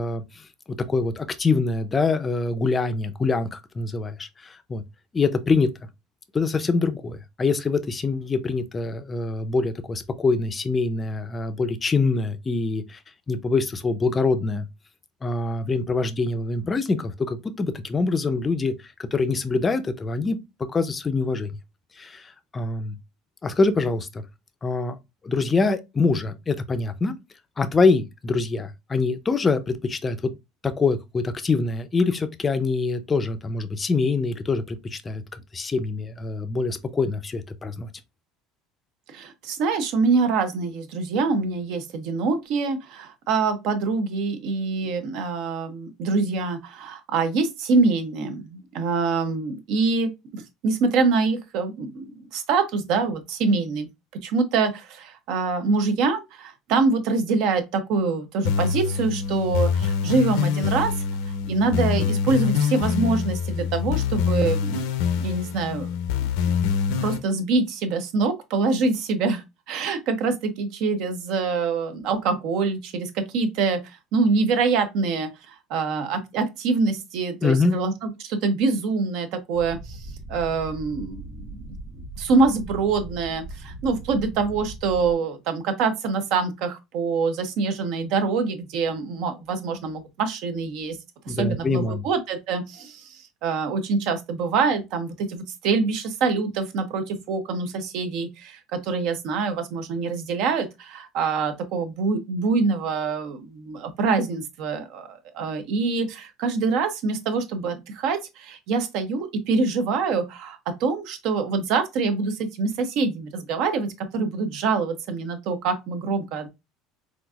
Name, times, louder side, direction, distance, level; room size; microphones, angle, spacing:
voice 1, 0.0-4.8 5.1-5.7 6.3-13.0 13.3-14.7 15.2-20.4 20.7-21.5 22.0-23.0 23.4-24.2 24.6-25.0 25.2-27.1 27.6-30.3 30.6-35.2 35.5-37.9 77.4-77.8 91.3-92.0, left 3 dB, 20° left, 0.4 m, -24 dB
voice 2, 39.1-53.9 54.2-60.9 61.5-64.8 65.1-65.9 66.2-66.6 67.0-81.7 82.2-91.0 91.3-116.5, right 4 dB, 65° right, 0.7 m, -25 dB
sound 1, 58.4-67.2, left 7 dB, 80° left, 0.5 m, -25 dB
sound 2, 79.5-85.1, right 2 dB, 10° right, 0.8 m, -39 dB
3.9 x 2.5 x 2.3 m
supercardioid pair, 120°, 0 cm